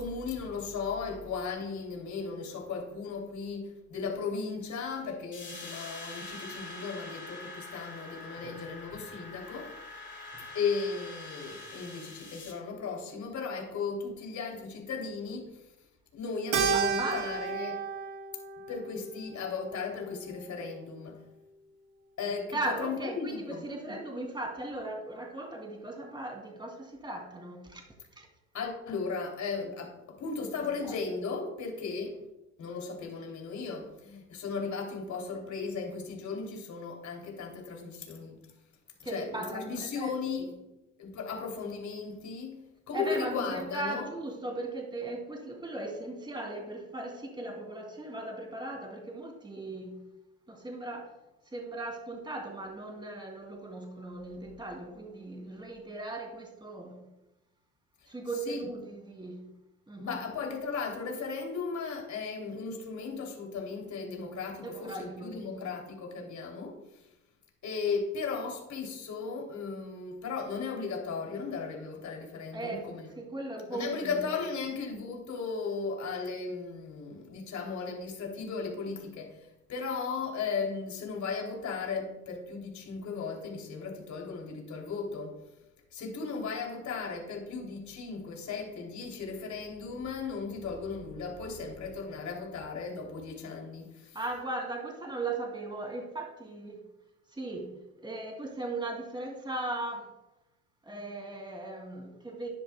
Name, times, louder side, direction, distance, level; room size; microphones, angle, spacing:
voice 1, 0.0-10.0 10.5-15.6 16.1-17.8 18.7-21.2 22.2-23.9 28.5-32.2 32.6-38.4 39.0-40.6 41.0-44.1 58.0-58.1 58.4-58.7 60.0-67.0 67.6-73.1 73.7-85.3 85.9-94.2, left 5 dB, 45° left, 3.1 m, -36 dB
sound 1, 5.3-12.5, left 2 dB, 30° left, 3.7 m, -45 dB
Keyboard (musical), 16.5-21.1, right 7 dB, 50° right, 1.5 m, -34 dB
voice 2, 22.5-27.8 28.2-28.3 39.0-40.1 40.4-40.5 42.9-50.0 50.5-51.1 51.5-57.0 58.1-59.5 59.9-60.2 64.6-65.7 72.5-72.9 73.1-74.4 94.1-96.8 97.3-100.1 100.8-102.5, right 2 dB, 10° right, 2.7 m, -38 dB
12.5 x 10.0 x 2.3 m
hypercardioid pair, 75°, 40 cm